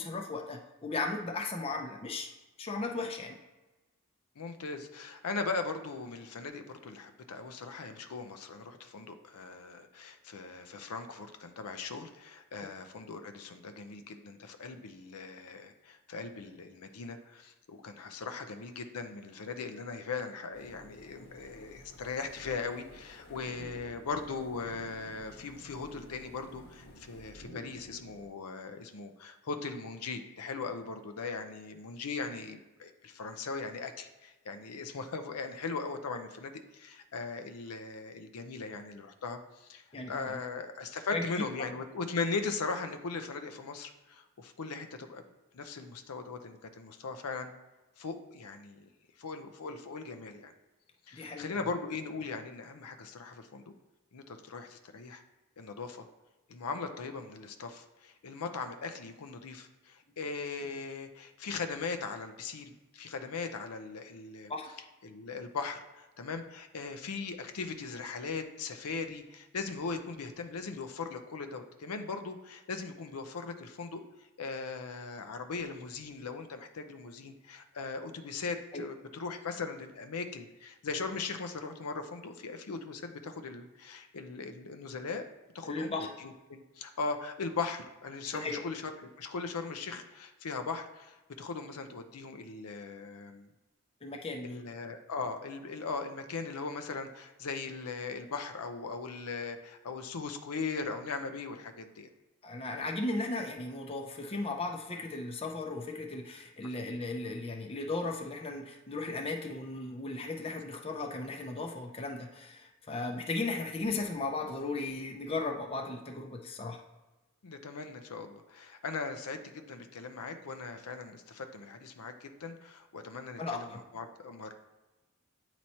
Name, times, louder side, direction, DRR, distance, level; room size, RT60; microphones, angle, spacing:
voice 1, 0.0-2.3 2.6-3.4 36.1-36.2 39.9-40.4 41.1-41.2 51.1-51.6 64.5-64.7 78.7-78.8 85.6-86.1 88.4-88.6 94.0-94.6 102.4-116.8 123.4-123.8, left 3 dB, 25° left, 3 dB, 0.5 m, -36 dB
voice 2, 4.4-45.2 45.5-47.5 48.0-48.9 49.2-50.5 51.1-53.6 54.1-55.2 55.6-56.1 56.5-64.5 65.0-74.0 74.4-85.2 85.5-93.5 94.4-102.1 117.4-123.6 123.9-124.5, left 4 dB, 85° left, 7 dB, 0.6 m, -39 dB
sound 1, 20.5-28.3, equal, 65° left, 1.3 m, -52 dB
8.9 x 3.0 x 4.2 m, 1.1 s
head